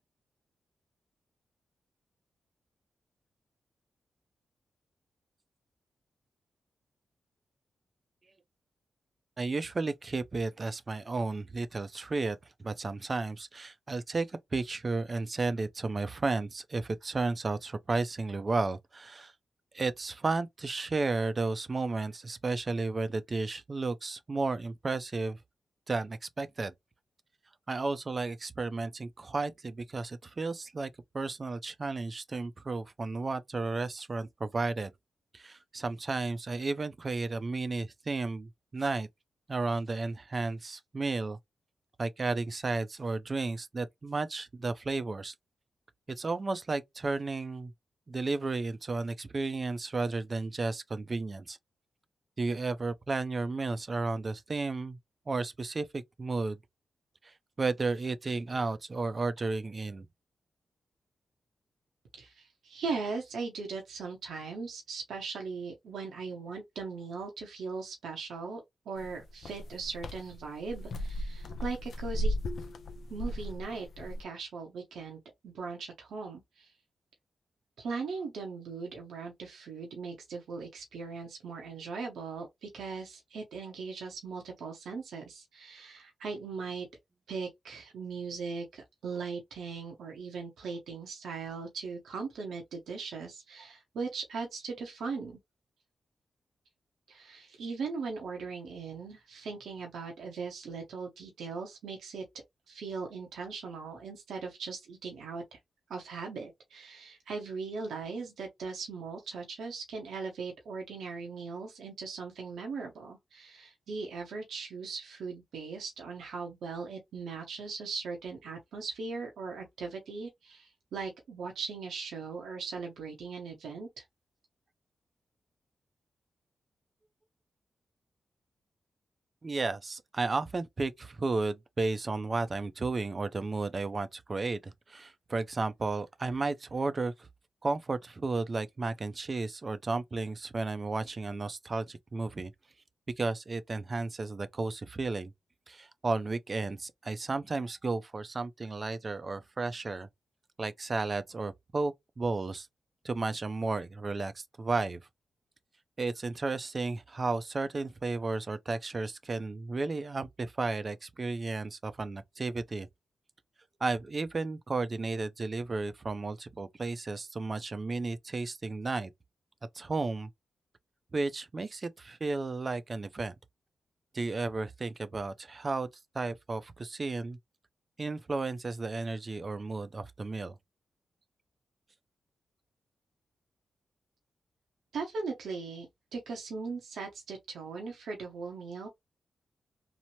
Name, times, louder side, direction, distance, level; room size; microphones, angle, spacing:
voice 1, 9.4-19.3 19.7-25.4 25.9-26.7 27.7-30.9 31.1-34.9 35.3-39.1 39.5-41.4 42.0-45.3 46.1-47.7 48.1-51.6 52.4-55.0 55.3-56.6 57.2-60.1 129.4-137.3 137.6-142.5 143.2-145.3 145.7-150.1 150.6-152.7 153.0-155.0 156.0-162.9 163.8-169.1 169.7-170.3 171.1-173.3 174.1-175.9 176.1-177.4 178.0-180.5, right 3 dB, 45° right, 0.4 m, -33 dB
voice 2, 62.1-68.6 68.9-72.3 73.1-76.7 77.8-86.9 87.3-95.4 97.1-102.2 102.7-105.6 105.9-124.0 184.9-185.9 186.1-188.9, right 4 dB, 85° right, 0.7 m, -39 dB
sound 1, 69.0-74.2, equal, 75° left, 0.4 m, -36 dB
3.0 x 2.0 x 2.8 m
supercardioid pair, 45°, 0 cm